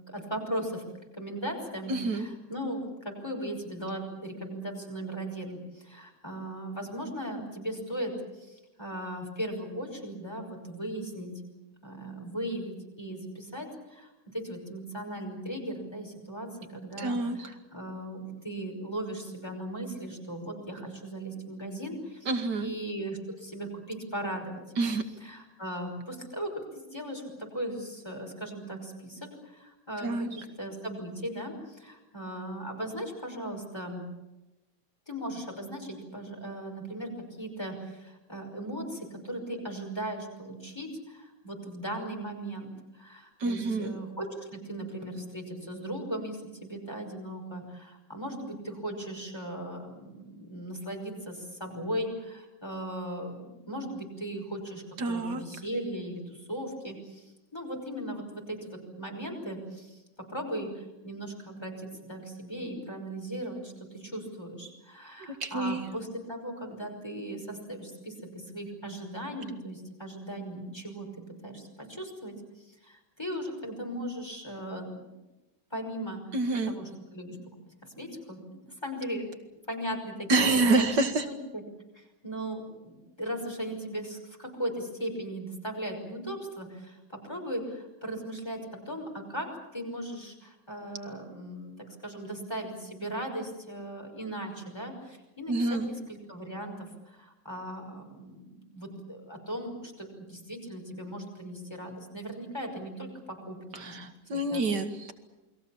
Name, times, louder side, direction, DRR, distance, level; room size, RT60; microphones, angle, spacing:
voice 1, 0.1-11.3 11.8-22.3 22.6-24.6 25.2-26.6 26.9-27.2 27.5-34.1 35.1-37.1 37.4-60.0 60.3-71.1 71.4-74.9 75.7-76.2 76.7-77.4 77.8-78.4 78.8-79.2 79.7-80.9 81.2-81.6 81.9-88.6 88.9-89.5 89.7-104.0 104.3-104.7, right 1 dB, 15° left, 1 dB, 5.7 m, -38 dB
voice 2, 1.9-2.3 17.0-17.5 22.3-22.7 24.8-25.0 30.0-30.3 43.4-44.0 55.0-55.4 65.4-65.8 76.3-76.8 80.3-81.3 95.5-95.9 103.7-105.1, right 2 dB, 75° right, 8 dB, 2.6 m, -27 dB
29.0 x 21.5 x 7.3 m, 1.0 s
omnidirectional pair, 1.8 m